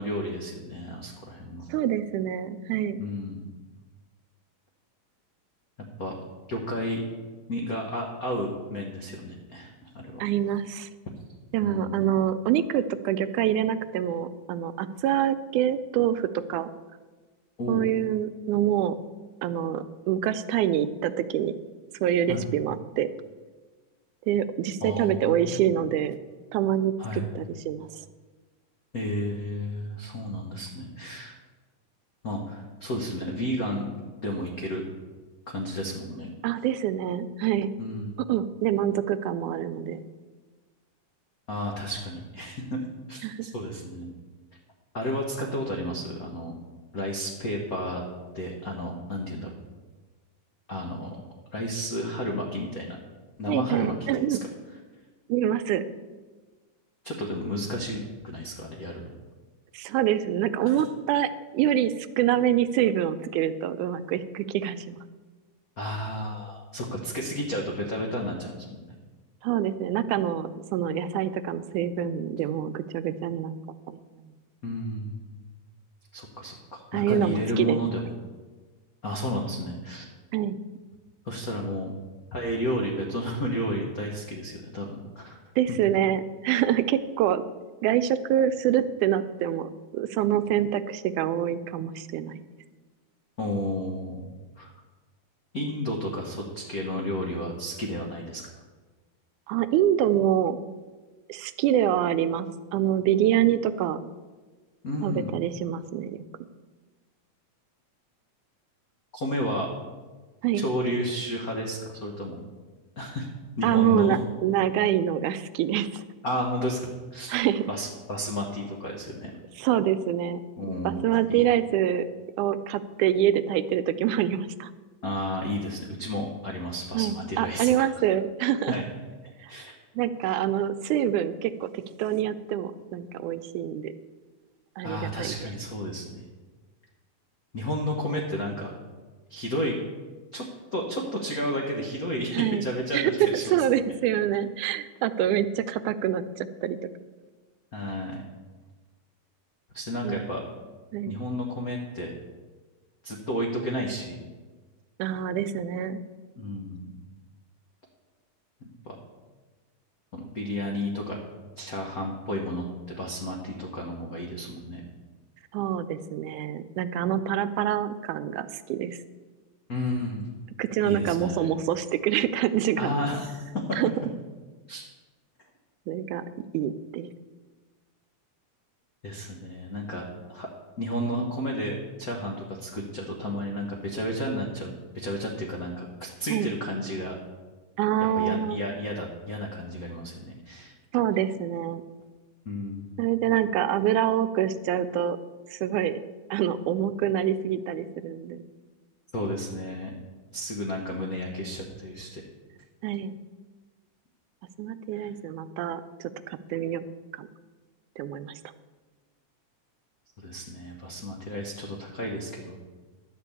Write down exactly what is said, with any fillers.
料理ですよね、あそこら辺の。そうですね。はい。うん。やっぱ、魚介にがあ合う麺ですよね、あれは。合います。でも、あうん。の、お肉とか魚介入れなくても、あの、厚揚げ豆腐とか、おそうお。いうのも、あの、昔タイに行った時に、そういうレシピもはい。あって、で、実際食べて美味しいあので、たまにあ、はい。作ったりします。えー、そうなんですね。まあ、そうですね。ヴィーガンでもいける感じですもんね。あ、ですね。はい。うん。うんで、満足感もあるので。ああ、確かに。そうですね。あれは使ったことありますあの、ライスペーパーで、あの、なんて言うんだろう。あの、ライス春巻きみたいな、生春はいはい。うんうん。巻きっていうんですか。見ます。ちょっとでも難しくないですかあれやるの。そうですね。なんか思ったより少なめに水分をつけるとうまくいく気がします。ああ、そっか、つけすぎちゃうとベタベタになっちゃうんですもんね。そうですね。中のその野菜とかの水分でもうぐちゃぐちゃになっちゃったり。うん。そっかそっか。ああいうの中に入れるも好きです。ものでも。あ、そうなんですね。はい。そしたらもう、タイ料理、ベトナム料理大好きですよね、多分。ですね。結構外食するってなっても、その選択肢が多いかもしれないです。おー、インドとかそっち系の料理は好きではないですか？あ、インドも好きではあります。あの、ビリヤニとかう食べたん。りしますね、よく。米ははい。潮流種派ですかそれとも日あ、もうな、本の。長いのが好きです。ああ、本当ですか？はい。バス、バスマティとかですよね。そうですね。うん。バスマティライスを買って家で炊いてる時もありました。ああ、いいですね。うちもあります、バはい。スマティラあ、イスが。あります。はい。なんか、あの、水分結構適当にやってもなんか美味しいんで、ありああ、がたいです。確かにそうですね。日本の米ってなんか、ひどい、ちょっと、ちょっと違うだけでひどい、はべちゃべちゃになったりい。しまそうですもんね。よね。あとめっちゃ硬くなっちゃったりとか。はい。そしてなんかやっぱ、はい。日本の米ってずっと置いとけないし、ああですね。うん。やっぱ、このビリヤニとかチャーハンっぽいものってバスマティとかの方がいいですもんね。そうですね。なんかあのパラパラ感が好きです。うん。口のいいで中もそもすね。そしてくれる感じが、ああ。それがいいです。ですね。なんか、は、日本の米でチャーハンとか作っちゃうとたまになんかべちゃべちゃになっちゃう。べちゃべちゃっていうかなんかくっついてるはい。感じが、あやっぱや、や、あ、嫌だ、嫌な感じがありますよね。そうですね。うん。それでなんか油を多くしちゃうと、すごい、あの、重くなりすぎたりするんで。そうですね。すぐなんか胸焼けしちゃったりして。はい。バスマティライスまたちょっと買ってみようかなって思いました。そうですね。バスマティライスちょっと高いですけど、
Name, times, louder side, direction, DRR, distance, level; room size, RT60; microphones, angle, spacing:
voice 1, 0.0-1.7 3.0-3.5 6.0-6.1 6.5-7.0 7.5-10.2 11.6-11.9 17.6-17.8 22.3-22.4 24.8-25.9 27.0-27.2 28.9-31.3 32.2-33.9 34.2-34.9 35.5-36.3 37.8-38.1 41.5-44.1 44.9-46.5 46.9-48.0 48.3-49.5 50.7-51.2 51.5-53.0 53.4-53.9 54.3-54.4 57.0-59.1 65.8-68.6 74.6-75.2 76.1-78.1 79.0-80.1 81.2-81.9 82.3-85.4 85.7-85.8 93.4-94.7 95.5-98.5 104.8-105.3 109.1-109.7 110.5-112.4 113.0-113.3 113.6-114.2 116.2-117.4 117.7-119.3 120.6-121.4 125.0-127.9 128.7-128.9 129.5-129.7 134.8-136.2 137.5-138.7 139.3-139.8 140.3-140.5 140.7-143.9 147.7-148.2 149.7-150.4 151.1-152.1 153.0-154.2 156.3-156.9 158.8-159.0 160.1-161.2 161.6-164.8 169.7-170.3 170.8-171.5 172.8-173.4 173.7-173.8 174.7-174.8 179.0-180.0 180.3-180.5 180.8-187.2 188.1-190.7 192.4-192.9 199.1-200.0 200.3-202.2 210.2-212.6, equal, 85° left, 0 dB, 0.7 m, -32 dB
voice 2, 1.7-3.0 10.2-10.9 11.5-16.7 17.7-19.0 19.4-21.5 22.0-23.1 24.3-26.2 26.5-27.9 36.4-37.7 38.3-40.0 43.2-43.5 53.5-54.4 55.3-55.8 59.7-65.0 69.4-73.6 73.9-74.2 76.9-77.8 80.3-80.6 85.6-87.4 87.8-92.5 99.5-100.6 101.3-104.0 105.0-106.2 110.4-110.6 113.6-116.0 117.3-117.7 119.6-120.4 120.7-122.1 122.4-124.7 126.9-128.7 129.4-129.5 130.0-133.9 134.8-135.3 142.3-142.7 142.9-146.9 150.0-150.2 150.9-151.2 155.0-156.0 165.5-169.0 170.6-172.9 173.8-173.9 175.9-177.1 186.3-186.5 187.8-188.6 190.9-191.8 193.0-195.2 195.5-196.0 196.3-198.4 202.8-203.2 204.6-206.8 207.1-207.3 208.0-208.3, right 11 dB, 80° right, 11 dB, 2.0 m, -26 dB
11.5 x 5.3 x 8.3 m, 1.3 s
omnidirectional pair, 3.6 m